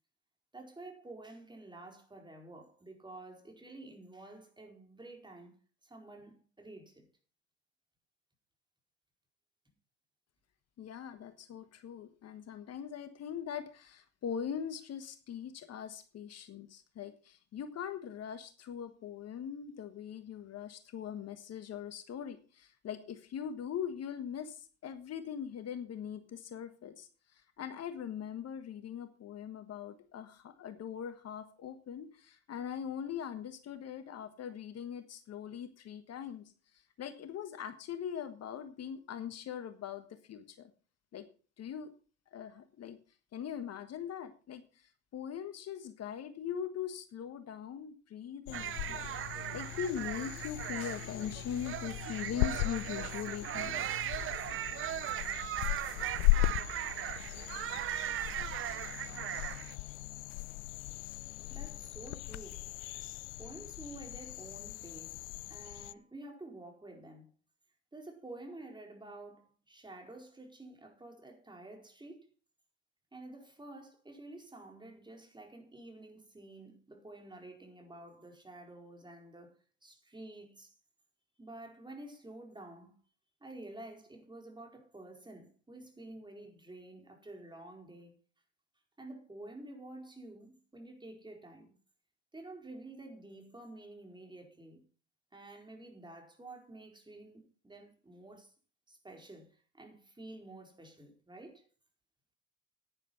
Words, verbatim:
That's why a poem can last forever because it really involves every time someone reads it. Yeah, that's so true. And sometimes I think that poems just teach us patience. Like, you can't rush through a poem the way you rush through a message or a story. Like, if you do, you'll miss everything hidden beneath the surface. And I remember reading a poem about a, ha- a door half open, and I only understood it after reading it slowly three times. Like, it was actually about being unsure about the future. Like, do you, uh, like, can you imagine that? Like, poems just guide you to slow down, breathe, and reflect. Like, they make you pay attention to feelings you usually ignore. That's so true. Poems move at their own pace and we have to walk with them. There's a poem I read about shadows stretching across a tired street, and in the first, it really sounded just like an evening scene, the poem narrating about the shadows and the streets. But when I slowed down, I realized it was about a person who is feeling very drained after a long day, and the poem rewards you when you take your time. They don't reveal the deeper meaning immediately, and maybe that's what makes reading them more s- special and feel more special, right?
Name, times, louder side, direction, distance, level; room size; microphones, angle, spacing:
voice 1, 0.5-5.5 5.8-7.0 61.5-63.0 63.4-67.3 67.9-72.3 73.1-79.6 79.8-80.7 81.4-82.9 83.4-88.1 89.0-91.7 92.3-94.9 95.3-98.5 98.9-101.7, right 2 dB, 15° right, 4.5 m, -50 dB
voice 2, 10.8-40.7 41.1-41.3 41.6-41.9 42.3-43.0 43.3-53.9, left 8 dB, 50° left, 1.4 m, -41 dB
sound 1, 48.5-65.9, left 19 dB, 75° left, 0.6 m, -37 dB
sound 2, 48.5-59.8, right 13 dB, 40° right, 0.5 m, -38 dB
10.5 x 10.0 x 5.7 m
hypercardioid pair, 70°, 33 cm